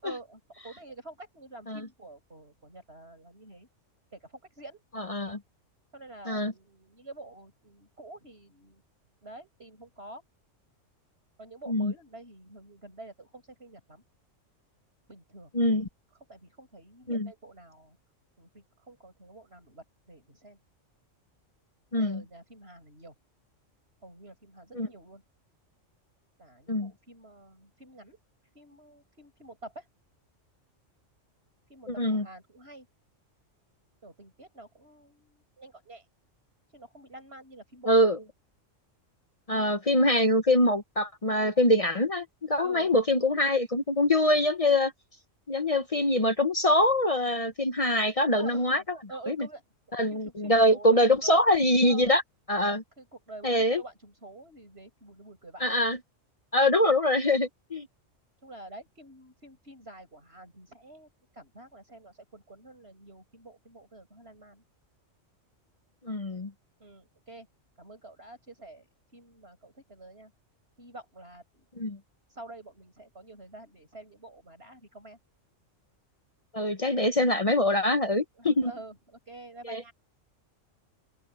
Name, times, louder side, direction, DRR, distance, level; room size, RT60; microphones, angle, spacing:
voice 1, 0.0-3.7 4.1-4.8 5.9-8.8 9.2-10.2 11.4-14.0 15.1-15.5 16.3-18.0 18.4-20.6 22.0-23.1 24.0-25.2 26.4-28.2 28.5-29.9 31.7-32.9 34.0-36.1 36.7-37.9 42.6-42.9 48.3-48.8 49.1-49.6 49.9-51.4 51.8-52.1 53.0-55.7 58.4-61.1 61.3-64.6 66.8-67.5 67.8-68.9 69.1-70.3 70.8-71.6 72.3-75.2 78.4-79.0 79.3-79.9, right 2 dB, 50° right, 8.4 m, -48 dB
voice 2, 5.0-5.4 6.3-6.5 11.7-11.9 15.5-15.9 17.1-17.3 21.9-22.2 24.7-24.9 26.7-26.9 31.9-32.2 37.8-38.2 39.5-44.9 45.5-48.8 49.3-49.5 49.9-52.2 52.5-52.8 53.4-53.8 55.6-56.0 56.5-57.9 66.0-66.5 71.8-72.0 76.5-78.7 79.6-79.8, left 1 dB, 30° left, 0.9 m, -24 dB
open air
omnidirectional pair, 1.3 m